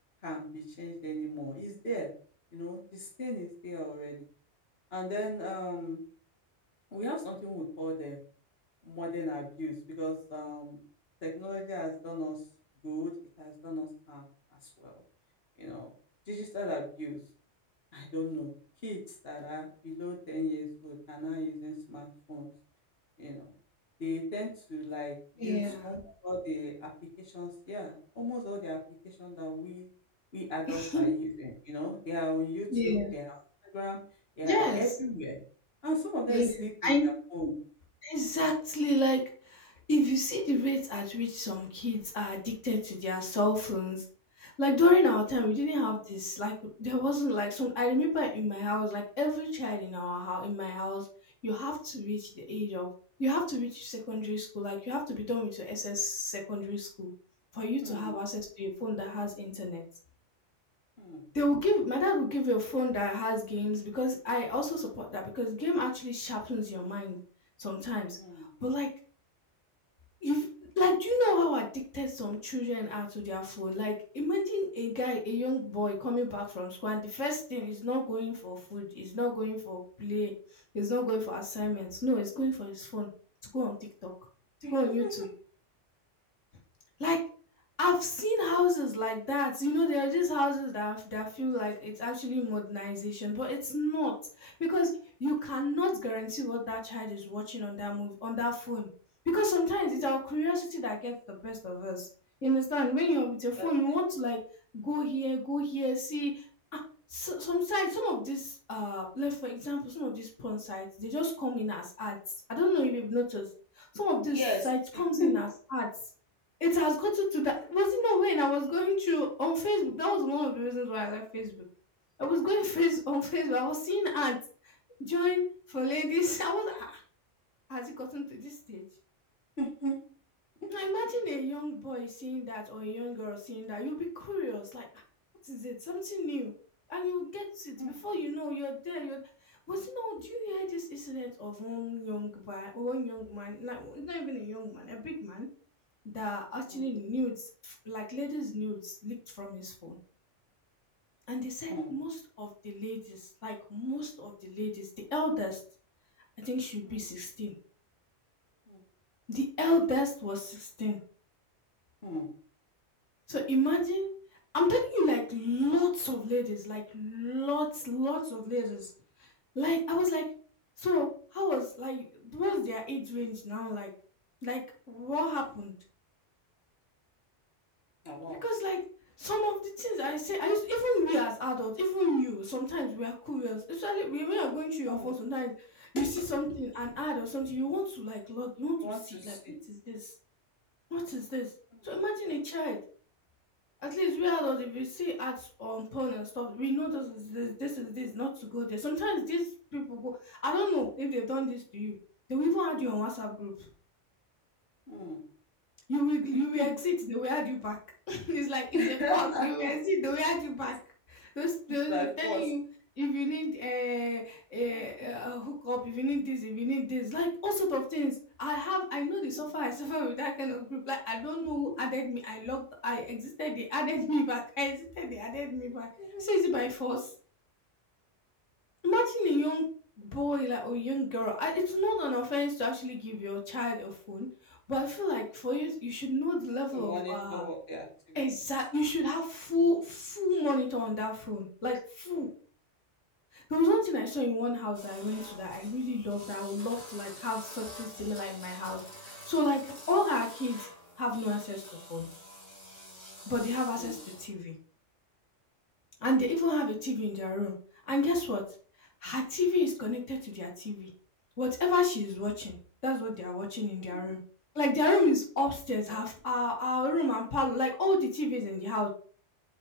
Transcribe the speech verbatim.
can be changed anymore. It's there, you know, the stain is there already. And then um, we have something we call the modern abuse, because um, technology has done us good, it has done us harm as well. You know, digital abuse. I don't know. Kids that are below ten years old are now using smartphones. You know, they tend to like use Yeah. almost all the applications. Yeah, almost all the applications that we we adults are using. You know, they are on YouTube, Yeah. they are on Instagram, they are Yes. everywhere, and some of them Yes. sleep with I their phone. exactly like if you see the rate at which some kids are addicted to their cell phones, like during our time we didn't have this, like there wasn't like some. I remember in my house, like every child in our house, in my house, you have to reach the age of, you have to reach secondary school, like you have to be done with your S S secondary school for you to have Hmm. access to a phone that has internet. Hmm. They will give, my dad will give you a phone that has games, because I also support that, because game actually sharpens your mind sometimes. Hmm. But like you, like, do you know how addicted some children are to their phone? Like imagine a guy, a young boy coming back from school, and the first thing is not going for food, is not going for play, is not going for assignments. No, it's going for his phone to go on TikTok, to go on YouTube. Like I've seen houses like that. You know, there are just houses that that feel like it's actually modernization, but it's not, because you cannot guarantee what that child is watching on that move on that phone. Because sometimes it's our curiosity that gets the best of us. You understand? When you're with your phone, you want to like go here, go here, see. Ah, so, some sites, some of these, uh, like for example, some of these porn sites, they just come in as ads. I don't know if you've noticed. Some of these Yes. sites comes in as ads. It has gotten to that. Was it not when I was going through on Facebook? That was one of the reasons why I left Facebook. I was going face on Facebook. I was seeing ads. Join for ladies. I was like, ah, has it gotten to this stage? Now imagine a young boy seeing that, or a young girl seeing that. You'll be curious, like, "Ah, what is it? Something new." And you get it before you know you're there. You're was it not? Do you hear this incident of one young boy, one young man, like not even a young man, a big man, that actually nudes, like ladies' nudes, leaked from his phone? And they said Hmm. most of the ladies, like most of the ladies, the eldest, I think should be sixteen. Hmm. The eldest was sixteen. Hmm. So imagine, I'm telling you, like lots of ladies, like lots, lots of ladies. Like I was like, so how was like what's their age range now? Like, like what happened? Oh, wow. Because like some of the things I say, I used, even we as adults, even you, sometimes we are curious. Especially when we are going through your phone, Hmm. sometimes you see something, an ad or something, you want to like log, you want to Want to see like what see? is this? What is this? So imagine a child. At least we adults, if we see ads on porn and stuff, we know this is this, this is this, not to go there. Sometimes these people go. I don't know if they've done this to you. They will even add you on WhatsApp group. Hmm. You will you will exit, they will add you back. It's like it's a cult. You will exit, they will add you back. Those It's they'll be like telling what? you if you need a a, a hookup, if you need this, if you need this, like all sort of things. I have I know the suffer I suffer with that kind of group. Like I don't know who added me. I logged, I existed, they added me back. I existed, they added me back. So is it by force? Imagine a young boy like or young girl. I, it's not an offense to actually give your child a phone, but I feel like for you, you should know the To level of uh monitor their activities. exact. You should have full full monitor on that phone, like full. There was one thing I saw in one house that I went to that I really loved. That I would love to like have something similar in my house. So like all our kids have no access to phone, but they have access to T V. And they even have a T V in their room. And guess what? Her T V is connected to their T V. Whatever she is watching, that's what they are watching in their room. Like their room is upstairs, half our, our room and parlor, like all the T Vs in the house.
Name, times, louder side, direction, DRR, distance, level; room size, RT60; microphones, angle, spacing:
voice 1, 0.2-2.1 2.5-4.2 4.9-6.0 6.9-8.2 8.8-10.8 11.2-12.4 12.8-13.1 13.4-14.3 14.8-14.9 15.6-15.9 16.3-17.2 17.9-18.5 18.8-22.5 23.2-23.5 24.0-26.9 27.2-29.9 30.3-33.4 33.6-34.0 34.4-35.4 35.8-37.5 45.4-45.6 57.8-58.2 61.0-61.3 68.2-68.5 84.6-85.3 103.6-103.7 114.3-115.3 129.6-130.0 137.8-138.1 146.6-147.0 151.7-151.9 156.8-157.1 158.7-158.8 162.0-162.3 178.0-178.4 184.8-185.1 186.0-186.6 188.8-189.5 191.8-192.0 204.9-205.2 206.3-206.7 208.7-209.7 211.7-212.5 219.3-219.6 221.6-221.7 226.0-226.3 236.5-238.2 253.8-253.9 263.8-264.1 265.9-266.1, left 1 dB, 55° left, 0 dB, 2.2 m, -36 dB
voice 2, 25.4-25.9 30.7-31.0 32.7-33.1 34.4-34.8 36.3-36.5 36.8-37.1 38.0-39.2 39.5-44.0 44.4-46.5 46.8-51.1 51.4-52.9 53.2-57.1 57.5-59.8 61.3-67.2 67.6-68.2 68.6-68.9 70.2-70.5 70.8-71.7 71.9-80.3 80.7-83.1 83.5-83.7 84.0-84.1 84.7-85.3 87.0-87.2 87.8-94.1 94.4-94.9 95.2-98.9 99.3-102.1 102.4-104.4 104.7-106.4 106.7-106.8 107.1-112.2 112.5-113.5 113.8-114.4 114.6-115.9 116.6-121.5 122.2-124.4 125.0-125.4 125.7-127.0 127.7-128.8 130.7-134.8 135.5-136.5 136.9-139.2 139.7-145.5 146.1-150.0 151.3-152.1 152.4-153.2 153.4-155.6 156.4-157.5 159.3-161.0 163.3-164.1 164.5-168.9 169.6-170.2 170.8-173.9 174.4-174.6 174.9-175.7 178.3-178.8 179.2-185.5 185.8-188.8 189.1-189.4 189.7-190.1 190.9-191.5 191.8-192.8 193.8-199.5 199.7-201.9 202.3-203.5 205.9-207.8 208.1-210.8 211.1-212.6 213.0-225.9 226.2-227.1 228.8-229.7 230.0-234.3 234.7-237.4 238.2-242.3 243.3-250.6 251.0-251.6 251.9-252.1 253.3-254.5 256.0-257.5 257.9-258.4 259.0-260.9 261.4-262.6 262.8-264.2 264.6-268.9, left 2 dB, 90° left, 1 dB, 2.3 m, -31 dB
sound 1, 244.7-254.3, equal, 25° left, 3.3 m, -48 dB
7.8 x 6.6 x 3.6 m, 0.43 s
omnidirectional pair, 1.2 m